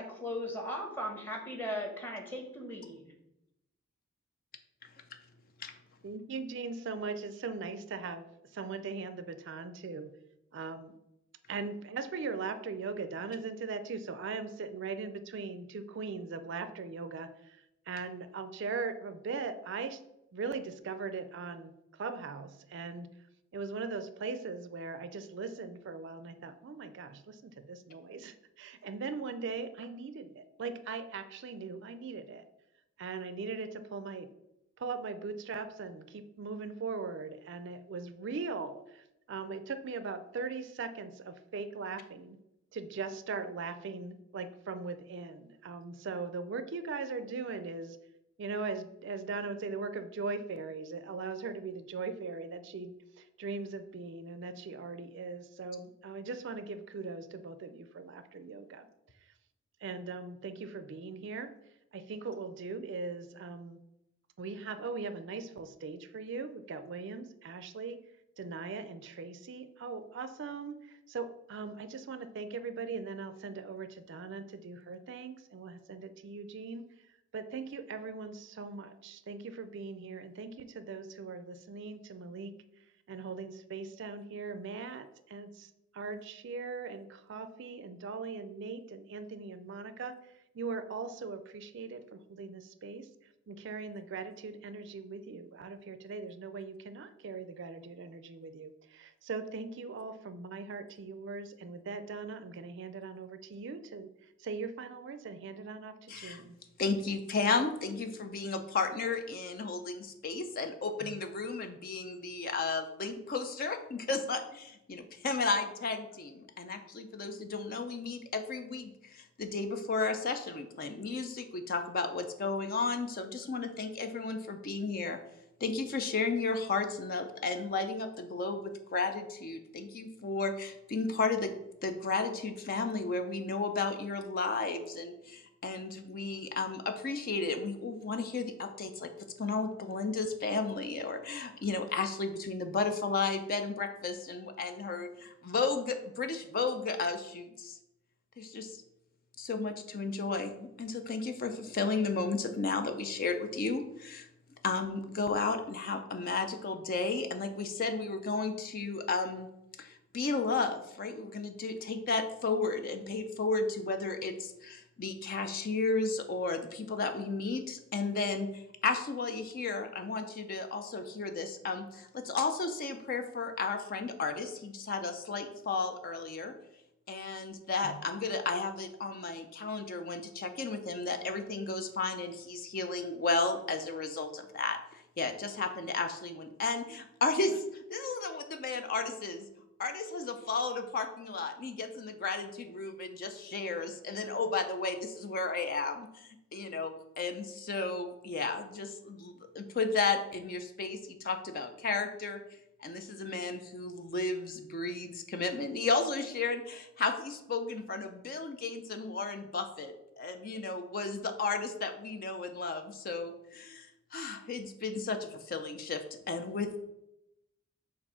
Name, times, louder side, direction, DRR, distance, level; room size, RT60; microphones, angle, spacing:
voice 1, 0.0-3.1, left 1 dB, 10° left, 1 dB, 1.1 m, -38 dB
voice 2, 6.0-8.3 8.5-10.1 10.5-10.9 11.5-20.0 20.3-23.1 23.5-32.4 33.0-34.3 34.8-42.4 42.7-48.0 48.4-58.9 59.8-61.5 61.9-63.8 64.4-68.0 68.4-76.9 77.3-82.6 83.1-93.1 93.5-106.5, right 4 dB, 60° right, 11 dB, 0.4 m, -40 dB
voice 3, 106.1-106.4 106.8-125.2 125.6-131.6 131.8-139.1 139.4-147.8 148.4-148.8 149.4-154.3 154.6-159.5 159.8-176.5 177.1-189.5 189.8-202.4 202.8-216.8, left 4 dB, 45° left, 7 dB, 0.5 m, -33 dB
6.9 x 2.5 x 5.4 m, 0.85 s
head